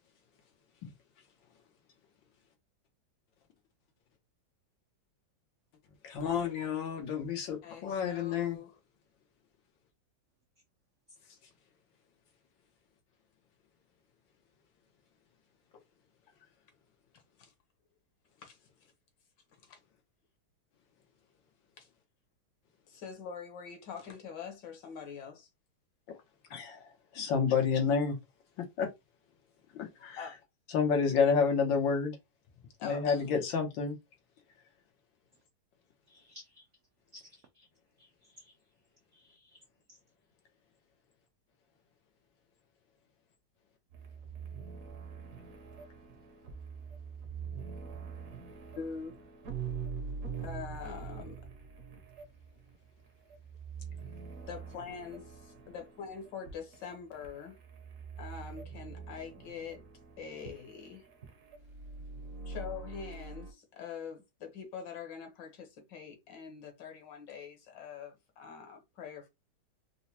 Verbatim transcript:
Come on, y'all. Don't be so quiet in there. Says Lori, were you talking to us or somebody else? Somebody in there. Oh. Somebody's got to have another word. Oh. They had to get something. Um, the plans, the plan for December. Um, can I get a show of hands of the people that are going to participate in the thirty-one days of uh, prayer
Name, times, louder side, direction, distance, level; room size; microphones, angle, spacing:
voice 1, 6.0-8.6 26.1-26.2 26.5-28.2 28.6-28.9 29.7-30.2 30.7-32.2 32.8-34.0, left 6 dB, 90° left, 1.7 m, -30 dB
voice 2, 7.6-8.7 17.4-17.5 18.4-18.6 19.6-19.8 21.8-21.9 22.9-25.5 30.2-30.3 32.8-33.1 48.8-49.2 50.4-51.5 54.5-57.6 58.2-59.8 60.2-61.1 62.5-69.3, left 6 dB, 70° left, 1.6 m, -44 dB
voice 3, 36.1-36.6 37.1-37.7 38.0-38.5 39.1-39.6 39.9-40.0, left 1 dB, 85° right, 0.6 m, -56 dB
sound 1, 43.9-63.5, right 5 dB, 55° right, 1.0 m, -44 dB
4.5 x 2.1 x 2.8 m
omnidirectional pair, 2.0 m